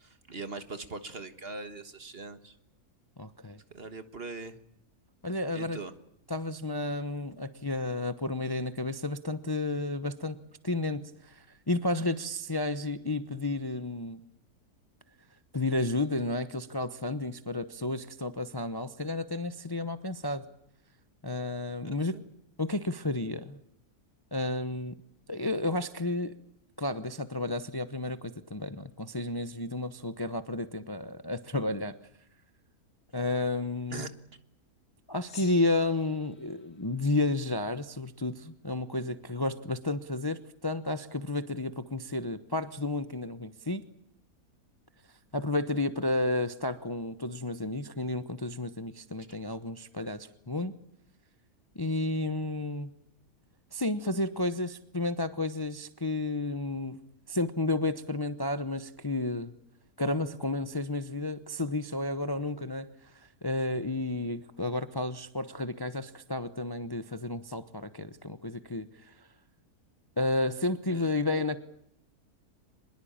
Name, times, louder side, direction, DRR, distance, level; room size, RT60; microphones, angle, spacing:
voice 1, 0.0-2.6 3.7-4.6 5.5-5.9 21.8-22.2 33.9-34.1 70.9-71.2, right 3 dB, 40° right, 10 dB, 1.6 m, -41 dB
voice 2, 3.2-3.6 5.2-5.8 6.3-10.4 10.6-14.2 15.5-20.4 21.2-22.2 22.6-23.6 24.3-25.0 25.3-26.3 26.8-32.0 33.1-34.1 35.1-43.8 45.3-50.7 51.7-52.9 53.7-57.0 57.3-59.5 60.0-69.3 70.2-71.6, left 2 dB, 20° left, 11 dB, 0.8 m, -32 dB
Gong, 35.3-37.9, left 5 dB, 45° left, 1.6 m, -51 dB
24.5 x 21.5 x 8.7 m, 0.74 s
omnidirectional pair, 1.6 m